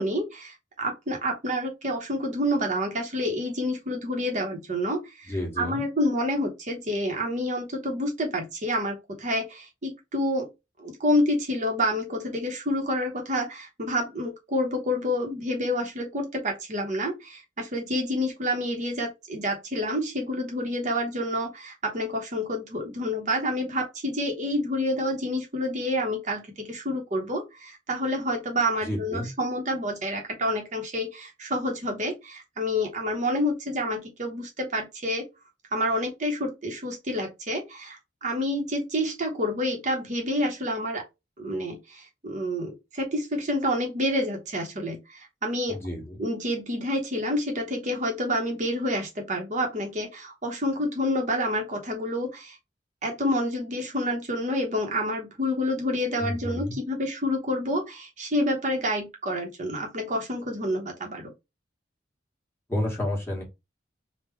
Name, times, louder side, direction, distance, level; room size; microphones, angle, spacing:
voice 1, 0.0-10.5 10.8-35.2 35.7-41.0 41.4-45.8 46.2-52.6 53.0-61.3, equal, 40° right, 1.0 m, -28 dB
voice 2, 5.3-5.8 28.8-29.3 45.7-46.2 56.1-56.8 62.7-63.4, left 1 dB, 15° left, 1.7 m, -30 dB
3.7 x 2.3 x 4.5 m
head